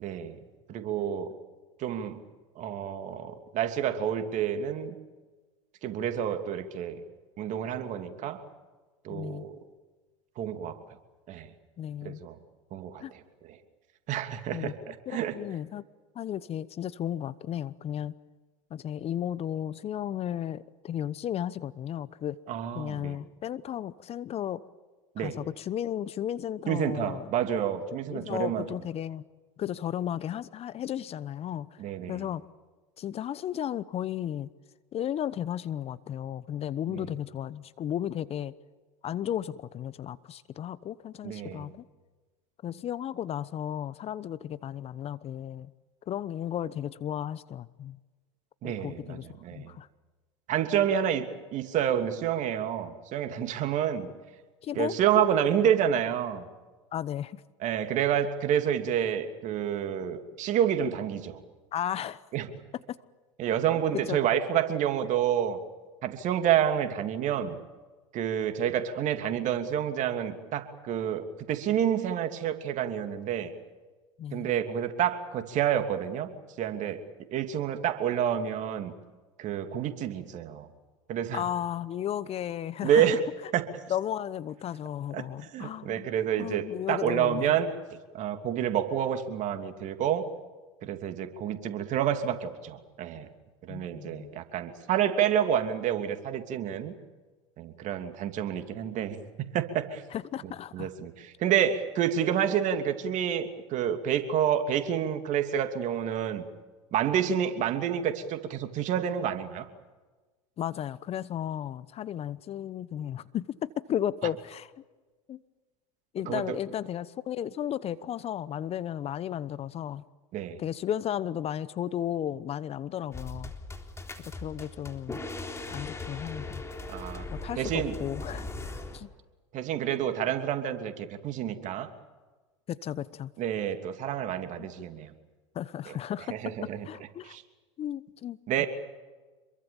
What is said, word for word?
네. 그리고 좀 어 날씨가 더울 때는 특히 물에서 또 이렇게 운동을 하는 거니까 네. 또 좋은 것 같고요. 예. 네. 그래서 좋은 것 같아요. 네. 네. 수영은 사 사실 제 진짜 좋은 것 같긴 해요. 그냥 어 제 이모도 수영을 되게 열심히 하시거든요. 그 아 그냥 네. 센터 센터 가서 네. 그 주민 주민센터 주민센터 맞아요. 주민센터 에서 보통 저렴하죠. 되게 그죠. 저렴하게 하시 하 해 주시잖아요. 네네. 그래서 진짜 하신 지 한 거의 일 년 돼 가시는 것 같아요. 근데 몸도 네. 되게 좋아지시고 몸이 되게 안 좋으셨거든요. 좀 아프시기도 하고 편찮으시기도 네. 하고. 그래서 수영하고 나서 사람들도 되게 많이 만나고 그런 긴 걸 되게 좋아하시더라고요. 그거 네. 보기 되게 맞아요. 좋고. 예. 단점이 하나 있 있어요. 근데 수영에요. 수영의 단점은 그 피부? 수영하고 나면 힘들잖아요. 아 네. 예. 그래 가 그래서 이제 그 식욕이 좀 당기죠. 아. 예 여성분들 그쵸, 저희 그쵸. 와이프 같은 경우도 같이 수영장을 다니면 그 저희가 전에 다니던 수영장은 딱 그 그때 시민생활체육회관이었는데 네. 근데 거기서 딱 그 지하였거든요. 지하인데 이 일 층으로 딱 올라오면 그 고깃집이 있어요. 그래서 아 유혹에 네. 넘어가지 못하죠 그거. 네. 그래서 아 이제 딱 유혹에 넘어가죠. 올라오면 어 고기를 먹고 가고 싶은 마음이 들고 그래서 이제 고깃집으로 들어갈 수밖에 없죠. 예. 그러면 인제 음. 약간 살을 빼려고 왔는데 오히려 살이 찌는 예 그런 단점은 있긴 한데 네 괜찮습니다. 근데 그 지금 하시는 그 취미 그 베이커 베이킹 클래스 같은 경우는 만드시니 만드니까 직접 또 계속 드셔야 되는 거 아닌가요? 맞아요. 그래서 살이 많이 찌긴 해요. 그것도 일단 그것도 일단 제가 손이 손도 되게 커서 만들면 많이 만들어서 네. 되게 주변 사람들도 많이 줘도 많이 남더라고요. 그래서 그런 게 좀 안 좋긴 합니다. 아 뭐 팔 수도 대신 없고. 대신 그래도 다른 사람들한테 이렇게 베푸시니까 그쵸, 그쵸. 네 또 사랑을 많이 받으시겠네요. 네. 음 좀 네.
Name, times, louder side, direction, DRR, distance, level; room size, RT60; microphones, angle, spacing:
voice 1, 0.0-0.4 0.7-1.3 1.8-2.2 2.6-5.0 5.8-7.0 7.4-8.4 9.0-9.6 10.4-10.8 11.3-11.5 12.0-12.4 12.7-13.2 13.5-13.6 14.1-15.3 22.5-23.2 25.1-25.4 26.7-28.7 31.8-32.2 36.9-37.0 41.2-41.7 48.6-49.7 50.5-54.1 54.7-56.4 57.6-61.4 62.3-62.5 63.4-65.6 66.0-67.6 68.1-73.5 74.3-76.3 76.6-77.0 77.3-78.9 79.4-80.7 81.1-81.4 82.8-83.2 83.5-83.7 85.1-87.7 88.1-90.2 90.8-93.3 93.6-96.9 97.6-100.0 100.7-106.4 106.9-109.6 116.3-116.4 120.3-120.6 126.9-127.3 127.6-128.0 129.5-131.9 133.4-135.1 135.9-136.0 136.3-136.9 137.2-137.4 138.5-138.7, right 9 dB, 45° right, 7 dB, 2.9 m, -29 dB
voice 2, 9.1-9.5 11.8-12.2 13.0-13.1 14.5-15.8 16.1-18.1 18.7-22.4 22.7-24.6 25.2-27.3 27.9-29.2 29.6-32.4 33.0-34.5 34.9-38.5 39.0-41.8 42.6-45.7 46.1-48.0 48.6-49.9 54.6-54.9 56.9-57.4 61.7-62.2 62.7-63.0 63.9-64.2 74.2-74.5 81.3-83.2 83.9-86.1 86.4-87.5 93.7-94.3 100.1-100.9 110.6-114.7 115.3-115.4 116.1-120.0 120.6-123.5 124.3-125.2 125.7-126.6 127.3-128.5 128.9-129.1 132.7-133.3 134.6-134.7 135.5-136.5 136.8-137.4 137.8-138.7, left 10 dB, 35° left, 17 dB, 1.0 m, -34 dB
sound 1, 123.1-129.0, left 2 dB, 15° left, 3.6 m, -39 dB
27.0 x 22.5 x 7.2 m, 1.3 s
hypercardioid pair, 90°, 17 cm